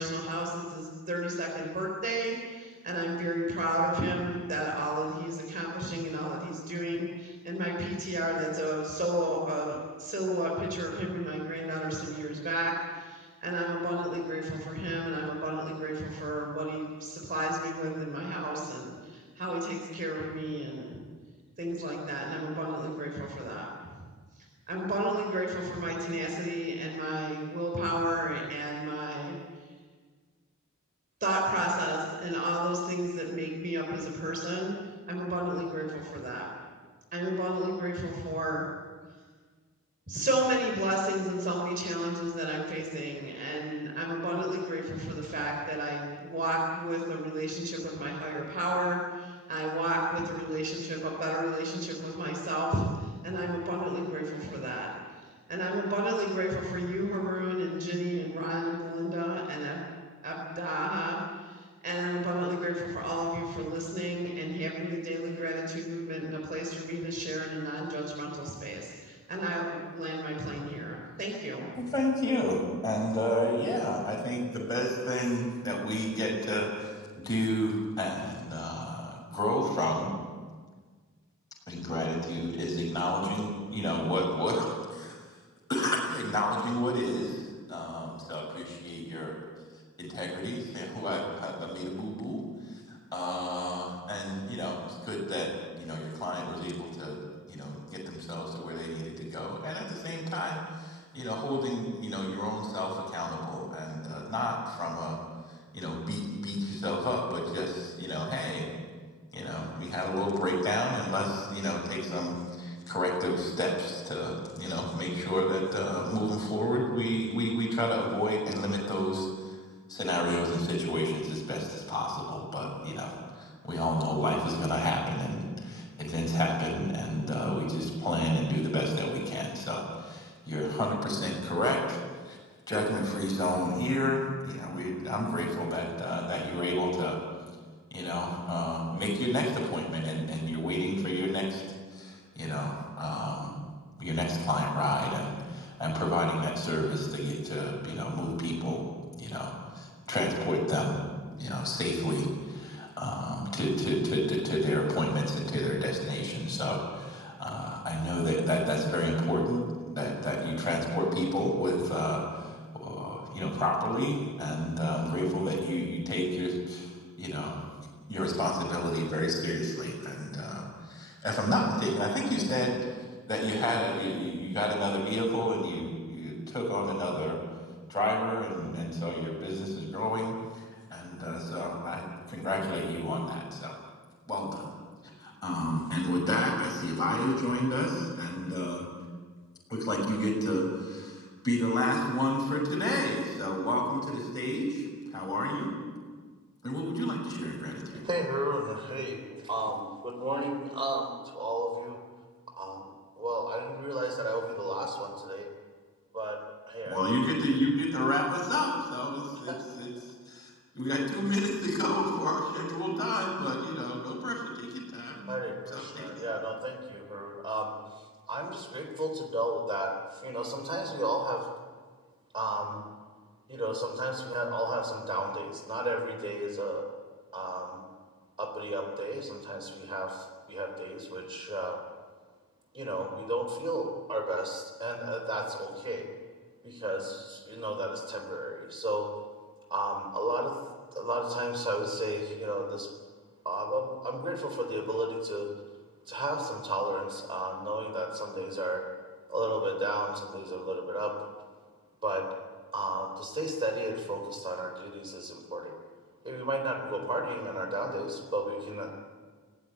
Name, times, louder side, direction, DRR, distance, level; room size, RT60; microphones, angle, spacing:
voice 1, 0.0-21.0 21.6-23.7 24.0-24.1 24.4-29.4 31.2-34.8 35.1-36.5 37.1-38.7 40.1-54.9 55.2-59.9 60.2-71.8, right 1 dB, 40° right, 2 dB, 4.0 m, -32 dB
voice 2, 71.8-80.1 81.7-85.2 85.7-89.3 90.0-92.4 92.7-97.2 97.5-105.2 105.5-108.7 109.3-119.6 119.9-132.0 132.3-132.4 132.7-137.2 137.9-141.6 141.9-143.5 144.0-148.8 149.2-151.0 151.3-167.6 168.1-177.4 177.9-183.8 184.3-184.7 185.0-188.9 189.7-195.7 196.6-198.0 206.9-215.3 215.7-216.2, left 1 dB, 20° left, -1 dB, 7.0 m, -31 dB
voice 3, 197.9-202.0 202.6-205.5 206.1-206.4 206.7-207.0 209.5-210.0 215.3-217.7 218.3-221.5 222.3-222.9 223.5-226.8 227.3-227.8 228.4-231.8 232.7-236.1 236.6-239.1 239.7-240.5 240.9-242.9 243.4-245.5 246.1-248.8 249.3-251.1 252.0-252.2 252.7-255.7 256.2-259.0, right 1 dB, 25° right, 4 dB, 4.1 m, -33 dB
25.0 x 19.0 x 8.7 m, 1.5 s
head